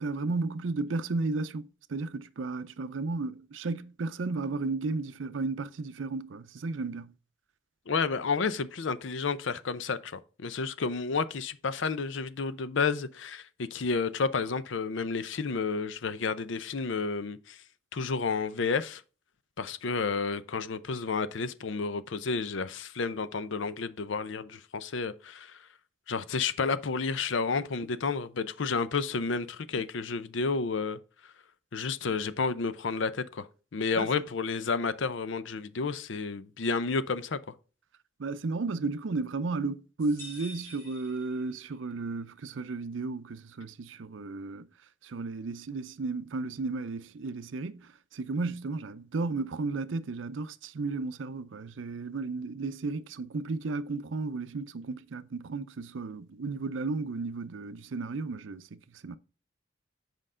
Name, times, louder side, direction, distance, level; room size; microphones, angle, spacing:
voice 1, 0.0-7.1 34.0-34.1 38.2-44.7 45.0-59.2, right 3 dB, 75° right, 0.5 m, -34 dB
voice 2, 7.9-17.6 17.9-19.0 19.6-25.6 26.1-31.0 31.7-33.5 33.7-37.4, left 4 dB, 70° left, 0.6 m, -31 dB
sound 1, 40.0-41.9, left 1 dB, 15° left, 3.8 m, -48 dB
7.7 x 5.3 x 3.6 m
head